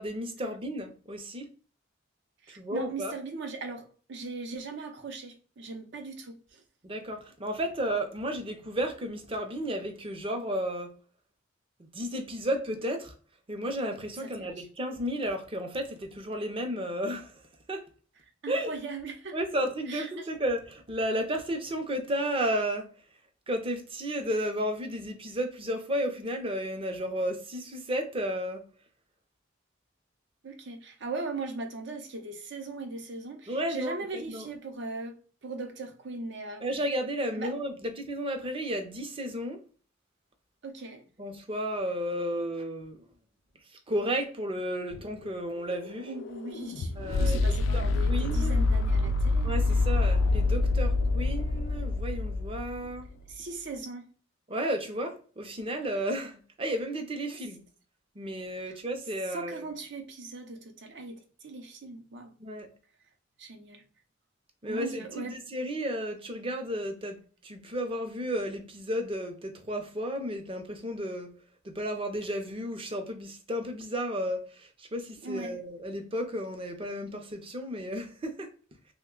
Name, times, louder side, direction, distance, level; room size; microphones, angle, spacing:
voice 1, 0.0-1.5 2.5-3.1 6.8-10.9 11.9-13.1 13.5-17.3 17.7-17.9 18.5-18.7 19.3-22.9 23.5-28.7 33.5-34.5 36.6-39.6 41.2-43.1 43.9-46.1 47.0-47.4 47.7-48.5 49.4-53.1 54.5-57.6 58.2-59.7 62.4-62.7 64.6-71.3 71.6-78.5, equal, 30° right, 0.6 m, -33 dB
voice 2, 2.4-6.6 14.2-14.6 18.4-19.4 19.9-20.3 30.4-36.7 37.3-37.5 40.6-41.1 46.0-46.9 47.2-49.5 53.3-54.1 57.3-57.4 58.7-58.8 59.3-62.3 63.4-63.8 64.6-65.4 75.2-75.6, right 3 dB, 65° right, 0.7 m, -39 dB
Sub Killer, 44.9-53.0, left 3 dB, 70° left, 0.3 m, -27 dB
3.0 x 2.2 x 3.6 m
head